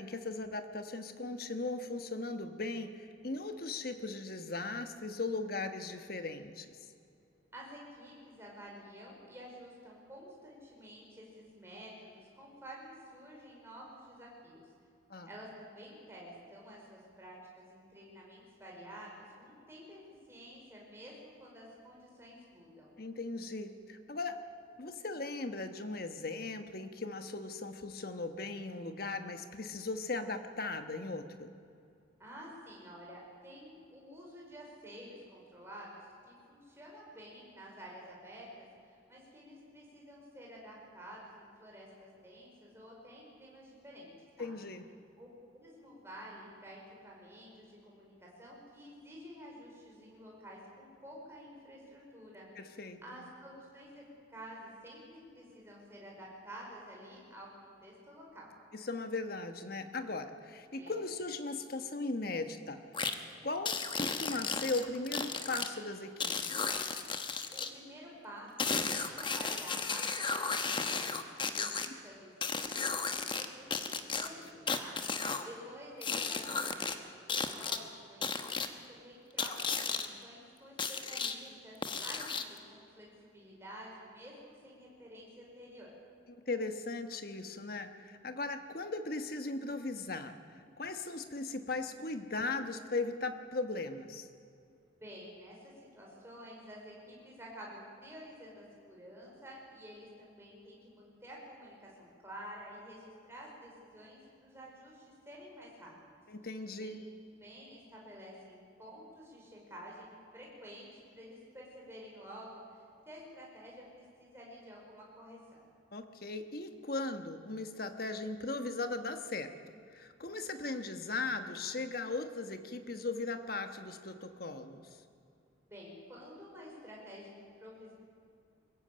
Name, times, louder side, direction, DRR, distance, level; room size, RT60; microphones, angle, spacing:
voice 1, 0.0-6.8 15.1-15.3 23.0-24.4 24.8-31.5 44.4-44.9 52.5-53.3 58.7-62.8 63.4-66.6 71.9-72.0 86.3-94.3 106.3-107.0 115.9-119.5 119.9-124.8, left 3 dB, 55° left, 8 dB, 1.3 m, -38 dB
voice 2, 7.5-14.7 15.3-20.0 20.3-22.9 32.2-44.5 45.2-45.3 45.5-52.5 53.0-54.0 54.3-58.5 60.7-61.1 67.5-70.5 70.7-83.1 83.3-85.9 95.0-105.9 106.8-106.9 107.4-115.6 120.3-120.7 125.7-127.9, equal, 15° right, -3 dB, 4.8 m, -51 dB
sound 1, 62.9-63.1 63.7-65.7 66.2-67.7 68.6-71.9 72.4-73.5 73.7-75.4 76.0-76.9 77.3-77.8 78.2-78.7 79.4-80.1 80.8-81.3 81.8-82.6, left 5 dB, 25° left, 1.0 m, -34 dB
22.5 x 14.5 x 8.8 m, 2.5 s
head